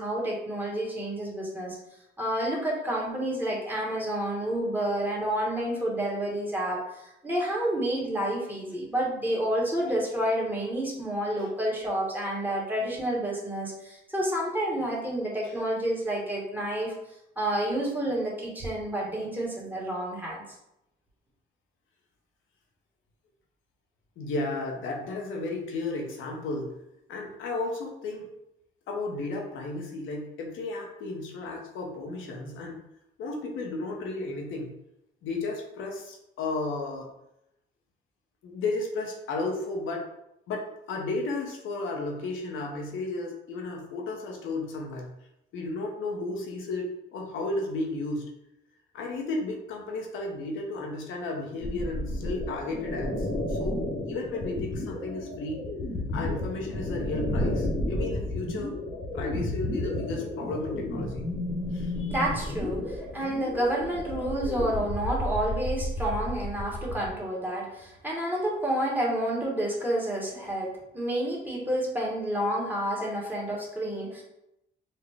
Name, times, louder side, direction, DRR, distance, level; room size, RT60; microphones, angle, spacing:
voice 1, 0.0-1.8 2.2-16.9 17.4-20.4 62.1-74.2, right 1 dB, 10° right, -4 dB, 1.3 m, -29 dB
voice 2, 24.2-26.7 27.1-28.3 28.9-32.8 33.2-34.7 35.2-37.1 38.4-40.1 40.5-45.1 45.5-48.3 48.9-53.8 54.1-55.6 56.1-58.8 59.1-61.2 61.7-62.1, left 2 dB, 80° left, 0 dB, 0.7 m, -33 dB
sound 1, 51.6-67.1, left 1 dB, 40° left, 0.9 m, -32 dB
4.0 x 2.1 x 3.4 m, 0.84 s
cardioid pair, 90°, 20 cm